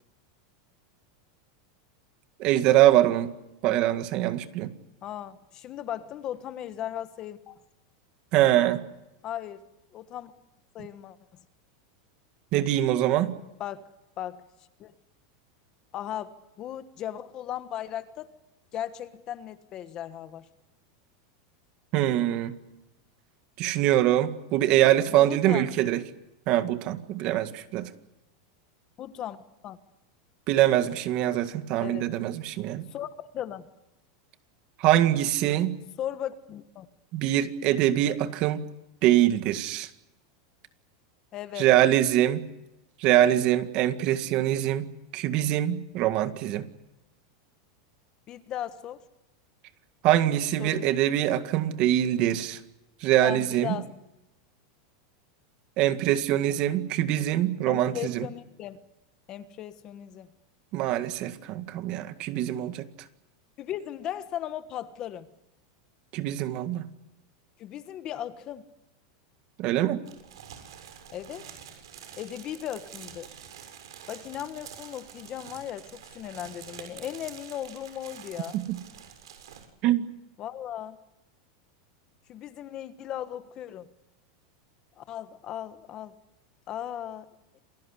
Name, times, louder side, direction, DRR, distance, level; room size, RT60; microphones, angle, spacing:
voice 1, 2.4-3.3 3.6-4.7 8.3-8.8 12.5-13.3 21.9-22.6 23.6-26.0 26.5-27.9 30.5-32.9 34.8-35.8 37.1-38.6 39.0-39.9 41.6-42.5 43.0-46.7 50.0-52.6 53.0-53.8 55.8-58.3 60.7-62.9 66.1-66.9 69.6-70.0 78.5-78.8 79.8-80.1, right 13 dB, 40° right, 10 dB, 1.9 m, -24 dB
voice 2, 5.0-7.6 9.2-9.6 9.9-10.3 10.7-11.2 13.6-13.8 14.2-14.4 14.8-14.9 15.9-18.3 18.7-20.5 25.1-25.7 29.0-29.8 31.8-32.1 32.9-33.1 33.3-33.7 36.0-36.9 41.3-41.7 48.3-49.0 50.6-50.9 53.2-53.9 57.7-58.8 59.3-60.3 63.6-65.3 67.6-68.7 71.1-71.5 72.2-73.3 74.1-78.6 80.4-81.0 82.3-83.9 85.0-86.1 86.7-87.3 87.5-87.6, left 11 dB, 30° left, 11 dB, 1.4 m, -37 dB
sound 1, 70.0-79.6, right 9 dB, 90° right, 7.0 m, -47 dB
28.0 x 20.0 x 8.1 m, 0.93 s
supercardioid pair, 160°, 2 cm